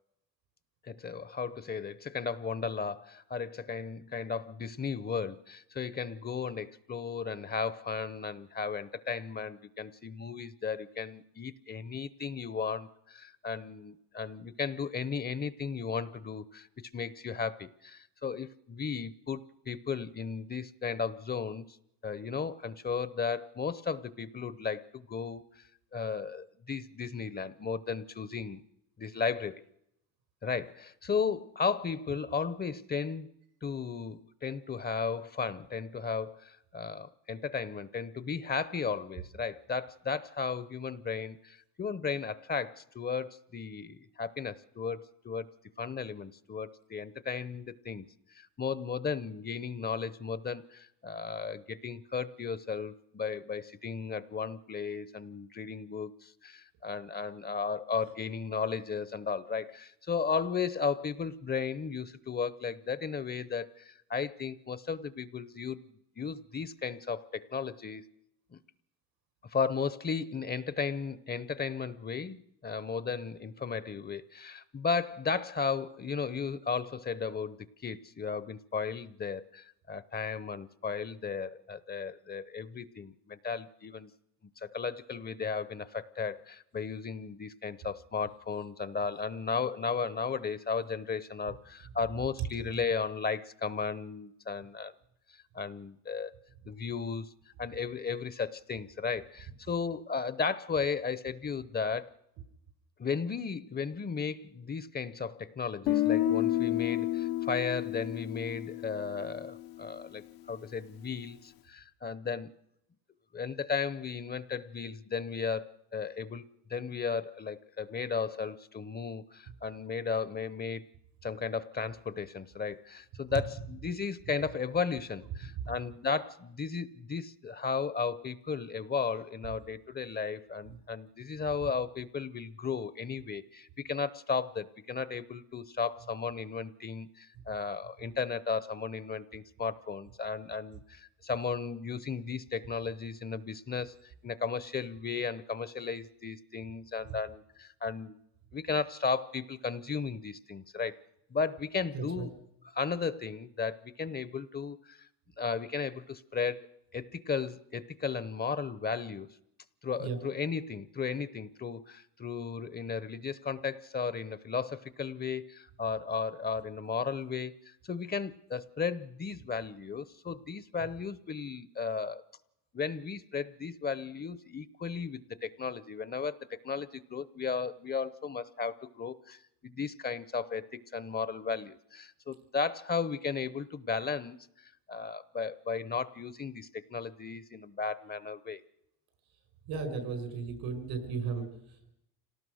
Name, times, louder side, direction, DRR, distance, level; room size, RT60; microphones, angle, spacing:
voice 1, 0.9-16.7 16.9-21.7 22.0-25.6 25.9-28.6 29.0-29.6 30.4-33.3 33.6-48.1 48.3-65.8 66.2-68.0 68.5-68.6 69.5-84.1 84.6-94.9 95.5-96.3 96.7-97.3 97.6-102.1 103.0-112.5 113.3-116.4 116.7-120.8 121.2-143.9 144.2-148.2 148.5-151.0 151.3-152.3 152.7-155.0 155.4-156.7 156.9-159.3 159.8-172.2 172.7-184.4 184.9-188.6, left 5 dB, 25° left, 17 dB, 0.7 m, -35 dB
Guitar, 105.9-109.8, left 13 dB, 75° left, 1.0 m, -30 dB
voice 2, 151.9-152.3 160.0-160.2 189.7-191.9, right 5 dB, 90° right, 7 dB, 5.2 m, -36 dB
26.0 x 18.0 x 6.4 m, 0.80 s
cardioid pair, 105°, 37 cm